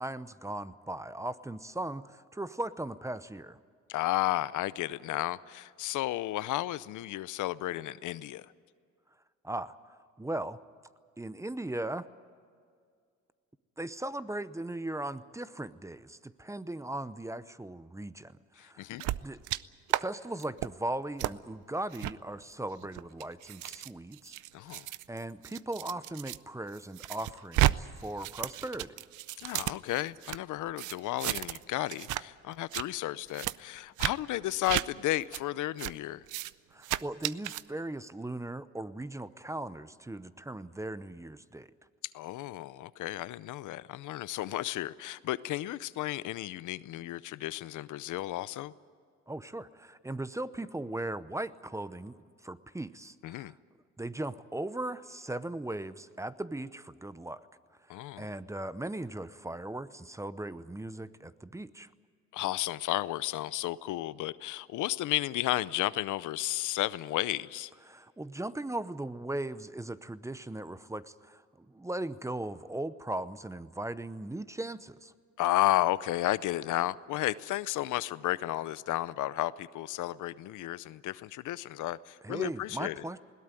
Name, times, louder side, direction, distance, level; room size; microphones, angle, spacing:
voice 1, 0.0-3.6 9.4-9.8 10.2-10.6 11.2-12.1 13.8-18.9 19.2-19.4 19.9-24.4 25.1-28.9 36.7-41.7 49.3-52.2 52.4-53.5 54.0-57.5 57.9-61.9 67.9-75.1 82.2-83.2, right 1 dB, 10° right, 0.7 m, -38 dB
voice 2, 3.9-8.5 18.6-19.0 24.5-24.9 29.4-36.2 42.1-48.7 53.2-53.5 57.9-58.3 62.3-67.7 75.4-83.0, left 15 dB, 80° left, 0.6 m, -33 dB
sound 1, 19.0-19.6 19.9-20.0 20.4-20.7 21.2-21.3 21.9-22.1 22.8-26.4 26.7-27.7 28.0-30.4 30.8-31.6 31.9-32.2 32.5-32.8 33.3-33.5 34.0-34.1 34.6-34.8 35.3-35.4 35.8-35.9 36.3-36.5 36.8-37.6, right 15 dB, 85° right, 0.6 m, -32 dB
20.5 x 17.5 x 9.0 m
cardioid pair, 90°, 30 cm